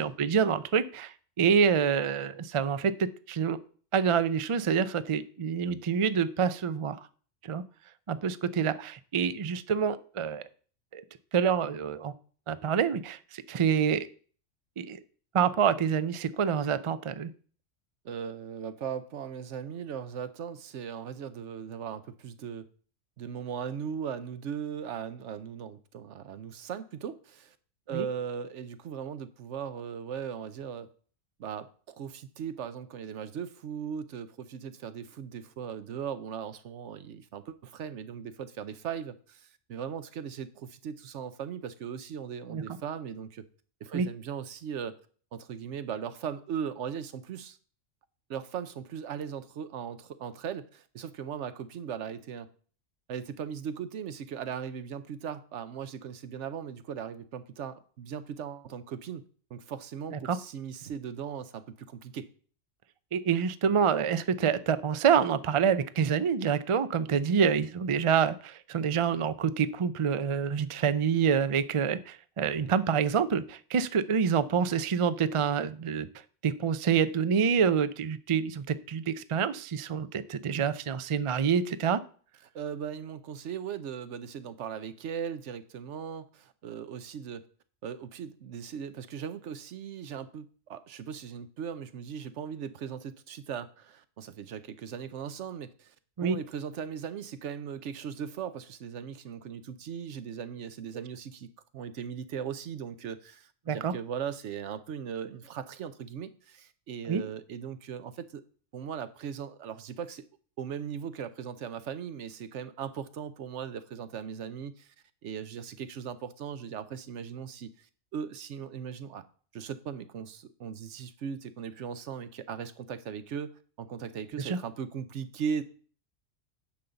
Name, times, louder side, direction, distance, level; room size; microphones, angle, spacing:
voice 1, 0.0-2.9 3.3-3.6 3.9-7.1 7.4-7.6 8.1-10.4 10.9-11.0 11.3-12.1 12.5-14.1 14.8-15.0 15.3-17.3 27.9-28.1 42.5-42.6 43.9-44.1 60.1-60.4 63.1-76.1 76.4-82.0 96.2-96.4 103.7-103.9 107.1-107.2 124.4-124.6, right 7 dB, 55° right, 0.3 m, -27 dB
voice 2, 18.0-22.7 23.2-27.6 27.9-30.9 31.4-43.4 43.8-45.0 45.3-47.6 48.3-52.5 53.1-59.2 59.5-62.3 82.5-87.5 87.8-95.9 96.2-101.5 101.7-108.4 108.7-110.2 110.6-114.9 115.2-117.9 118.1-119.2 119.5-125.6, right 7 dB, 70° right, 1.0 m, -38 dB
10.0 x 4.0 x 6.8 m
omnidirectional pair, 1.3 m